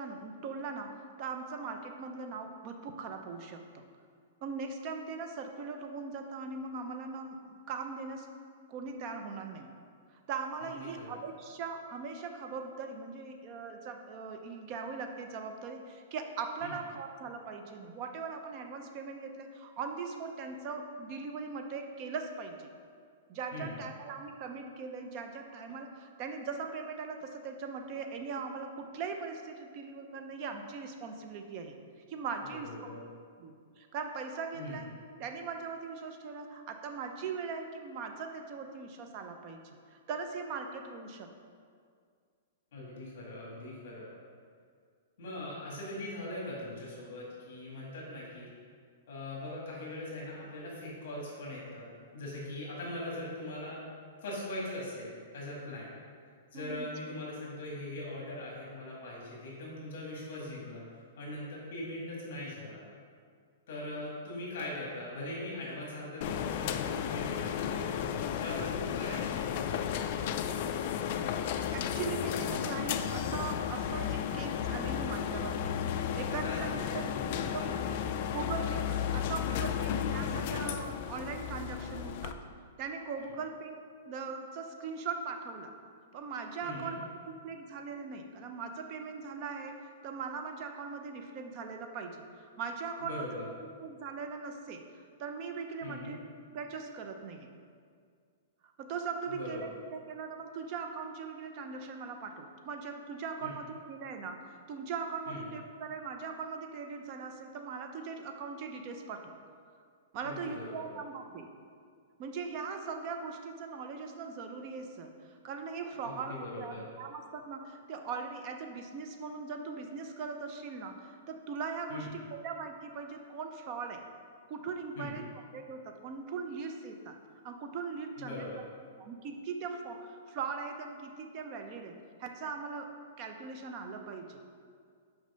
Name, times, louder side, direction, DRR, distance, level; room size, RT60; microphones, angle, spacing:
voice 1, 0.0-3.8 4.4-8.3 8.7-9.7 10.1-22.7 23.3-31.8 32.1-32.7 33.4-34.9 35.2-41.3 56.5-56.9 71.7-75.8 76.1-77.1 77.5-77.9 78.3-82.4 82.8-85.7 86.1-93.4 93.8-96.2 96.5-97.5 98.6-109.3 110.1-111.5 112.2-124.1 124.5-127.2 127.4-128.4 129.0-134.4, right 5 dB, 30° right, 5 dB, 0.6 m, -40 dB
voice 2, 10.8-11.2 16.6-16.7 23.5-23.7 32.5-33.0 34.5-34.8 42.7-44.1 45.2-48.5 49.1-51.9 52.1-53.8 54.2-55.9 56.5-60.8 61.2-62.8 63.7-68.1 68.4-69.8 76.4-77.9 86.6-86.9 93.0-93.4 95.8-96.1 99.3-99.6 103.4-103.5 105.3-105.4 110.2-110.9 116.0-116.8 121.9-122.1 125.0-125.1 128.2-128.6, left 1 dB, 55° left, -4 dB, 2.0 m, -41 dB
sound 1, 66.2-82.3, left 8 dB, 40° left, 0.3 m, -33 dB
6.1 x 4.9 x 5.6 m, 2.1 s
hypercardioid pair, 170°, 0 cm